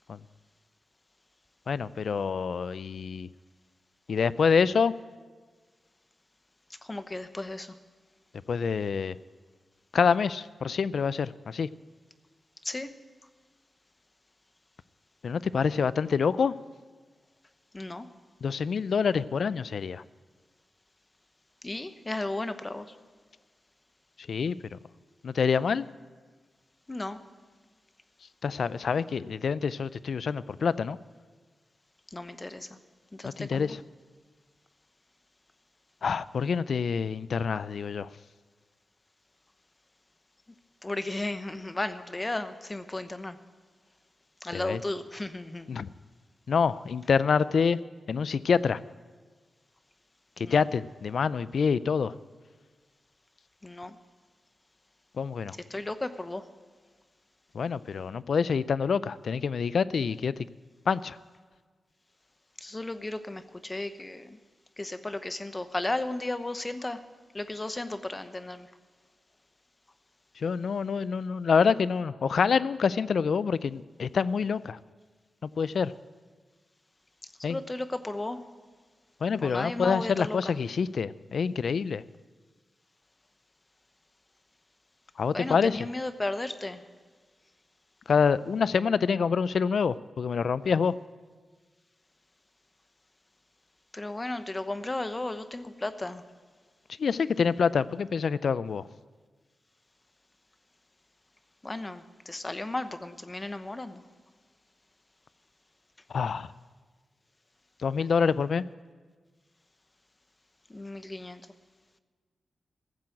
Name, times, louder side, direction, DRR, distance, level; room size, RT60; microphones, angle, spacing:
voice 1, 1.7-3.3 4.1-4.9 8.5-9.1 9.9-11.7 15.2-16.5 18.4-20.0 24.3-24.8 25.2-25.8 28.4-31.0 33.2-33.8 36.0-38.1 44.5-44.8 45.7-45.9 46.5-47.8 48.1-48.8 50.4-52.1 55.2-55.6 57.5-60.4 60.9-61.2 70.4-74.8 75.6-75.9 77.4-77.6 79.2-82.0 85.2-85.8 88.1-90.9 97.0-98.9 106.1-106.5 107.8-108.6, left 6 dB, 70° left, 18 dB, 0.4 m, -26 dB
voice 2, 6.8-7.7 12.6-12.9 17.7-18.1 21.6-22.9 26.9-27.2 32.1-32.8 33.1-33.7 40.8-43.4 44.4-45.7 50.4-50.6 53.6-54.0 55.7-56.5 62.6-64.4 64.8-67.0 67.3-68.7 77.5-78.4 79.4-80.4 85.3-86.8 93.9-96.2 101.6-104.0 110.7-111.4, left 2 dB, 25° left, 11 dB, 1.0 m, -34 dB
14.5 x 7.6 x 8.6 m, 1.5 s
cardioid pair, 60°, 0 cm